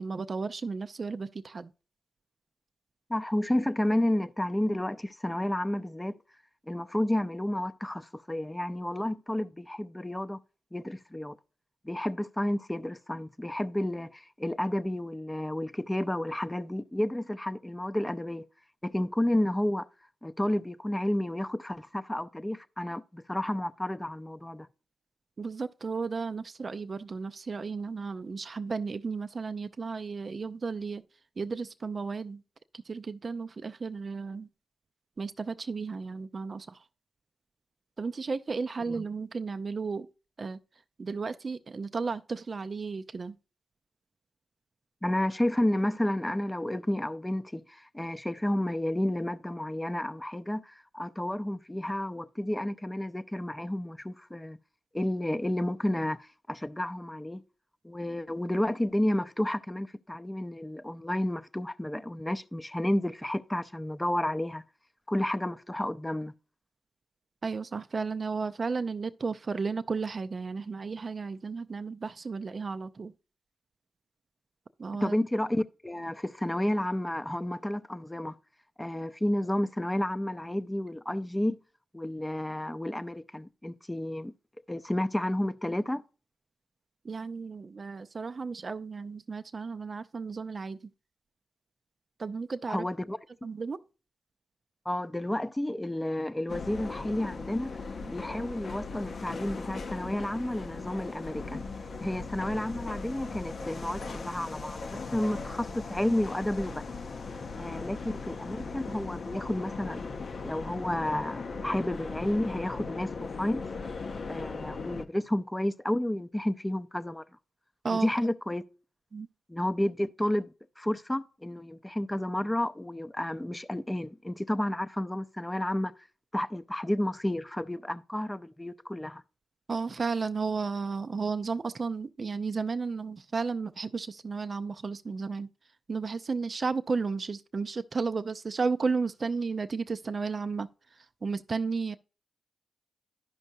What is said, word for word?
ما باطوّرش من نفسي ولا بافيد حد. صح، وشايفة كمان إن التعليم دلوقتي في الثانوية العامة بالذات المفروض يعملوه مواد تخصصية، يعني والله الطالب بيحب رياضة يدرس رياضة، بيحب الساينس يدرس ساينس، بيحب ال- الأدبي وال- والكتابة والحاجات دي يدرس الحاج- المواد الأدبية. لكن كون إن هو طالب يكون علمي وياخد فلسفة أو تاريخ، أنا بصراحة معترضة على الموضوع ده. بالظبط، هو ده نفس رأيي، برضو نفس رأيي ان انا مش حابة ان ابني مثلا يطلع ي- يفضل ي- يدرس في مواد كتير جدا وفي الاخر آه، ما يستفادش بيها، يعني بمعنى اصح. طب انت شايفة ايه الحل اللي ممكن نعمله آه، دلوقتي نطلع الطفل عليه كده؟ أنا شايفة إن مثلا أنا لو ابني أو بنتي آه، شايفاهم ميالين لمادة معينة أو حاجة، أطورهم فيها وابتدي أنا كمان أذاكر معاهم وأشوف آه، إيه اللي إيه اللي ممكن أشجعهم عليه. و- ودلوقتي الدنيا مفتوحة كمان في التعليم، إن الأونلاين مفتوح، ما بقولناش مش هننزل في حتة عشان ندور عليها، كل حاجة مفتوحة قدامنا. ايوه صح، فعلا هو فعلا النت وفر لنا كل حاجة، يعني احنا اي حاجة عايزينها بنعمل بحث بنلاقيها على طول. ما طب هو انت رأيك آه، في الثانوية العامة هم ثلاث أنظمة، آه، في نظام الثانوية العامة العادي والاي جي وال- آه، والامريكان، انت سمعتي عنهم الثلاثة؟ يعني آه، صراحة مش قوي، يعني ما سمعتش عنها، انا عارفة النظام العادي. طب ممكن تعرفي هو ايه دلوقتي الأنظمة؟ اه دلوقتي ال- الوزير الحالي عندنا بيحاول يوصل التعليم بتاع الثانوية العامة لنظام الامريكان. هي الثانوية العامة العادية كانت المواد كلها على بعض، بس متخصص علمي وأدبي وبس. آه، لكن في الامريكان هو بياخد مثلا، لو هو حابب العلمي هياخد ماس وساينس، آه، ويدرسهم كويس قوي ويمتحن فيهم كذا مرة. ودي اه حاجة كويسة، ان هو بيدي الطالب فرصة انه يمتحن كذا مرة ويبقى مش قلقان. انت طبعا عارفة نظام الثانوية العامة تح- تحديد مصير، فبيبقى مكهرب البيوت كلها. اه فعلا، هو هو نظام اصلا، يعني زمان انه فعلا ما بحبش الثانويه العامه خالص من زمان، انه بحس ان الشعب كله، مش مش الطلبه بس، الشعب كله مستني نتيجه الثانويه العامه ومستني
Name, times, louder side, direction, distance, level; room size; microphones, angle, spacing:
voice 1, 0.0-1.7 25.4-31.0 31.4-32.4 32.9-34.5 35.2-36.8 38.0-40.1 40.4-40.6 41.0-43.4 67.4-73.1 74.8-75.2 87.0-90.8 92.2-92.9 93.4-93.8 117.8-118.1 119.1-119.3 129.7-135.5 135.9-142.0, right 4 dB, 50° right, 0.4 m, -33 dB
voice 2, 3.1-6.2 6.7-10.4 10.7-11.4 11.8-18.4 18.8-19.9 20.2-24.7 38.9-39.0 45.0-54.6 54.9-57.4 57.8-64.6 65.1-66.3 75.0-78.3 78.8-81.6 81.9-84.3 84.7-86.0 92.7-93.2 94.9-97.8 98.1-101.6 102.0-106.8 107.6-110.1 110.4-113.7 114.3-117.2 117.9-118.6 119.5-125.9 126.3-129.2, left 1 dB, 15° left, 0.5 m, -31 dB
sound 1, 96.5-115.1, left 4 dB, 60° left, 0.6 m, -38 dB
12.0 x 5.3 x 2.6 m
supercardioid pair, 40°, 0 cm